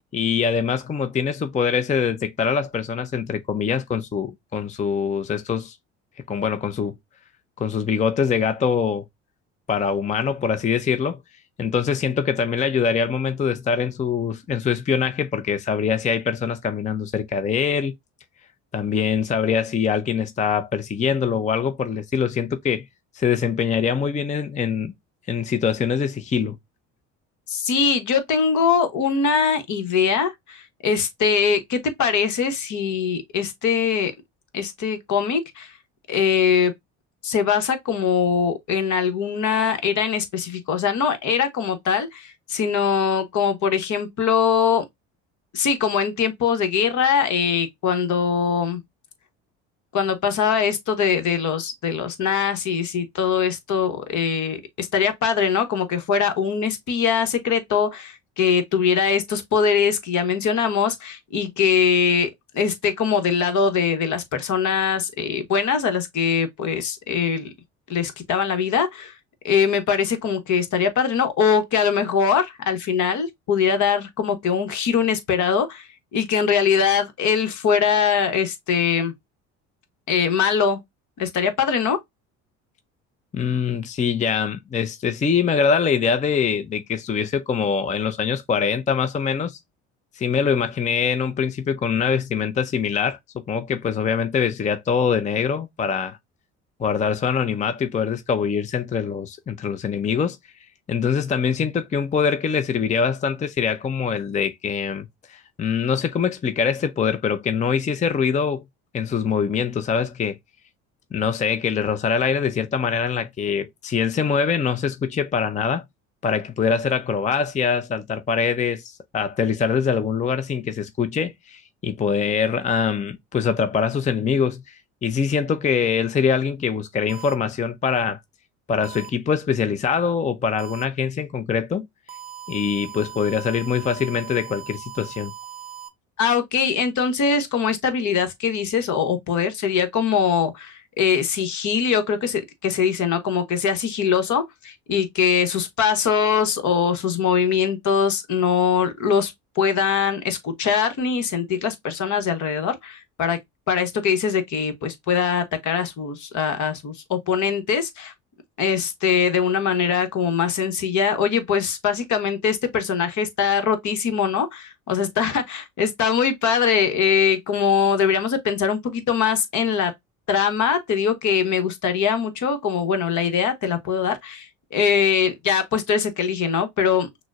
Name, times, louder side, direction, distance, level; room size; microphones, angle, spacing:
voice 1, 0.1-5.8 6.3-6.9 7.6-9.0 9.7-11.2 11.6-17.9 18.7-22.8 23.1-24.9 25.3-26.6 83.3-89.6 90.2-93.2 93.5-96.2 96.8-100.4 100.9-108.6 108.9-110.4 111.1-115.8 116.2-128.2 128.7-131.8 132.5-135.3, left 6 dB, 20° left, 0.5 m, -23 dB
voice 2, 27.5-34.1 34.5-35.7 36.1-36.7 37.2-44.8 45.5-48.8 49.9-67.5 67.9-69.1 69.4-79.1 80.1-80.8 81.2-82.0 136.2-153.4 153.7-158.1 158.6-169.9 170.3-177.2, left 7 dB, 55° left, 1.1 m, -22 dB
sound 1, 127.1-127.3 128.8-129.1 130.6-130.8 132.1-135.9, right 11 dB, 25° right, 0.7 m, -39 dB
6.0 x 2.1 x 2.3 m
hypercardioid pair, 70°, 36 cm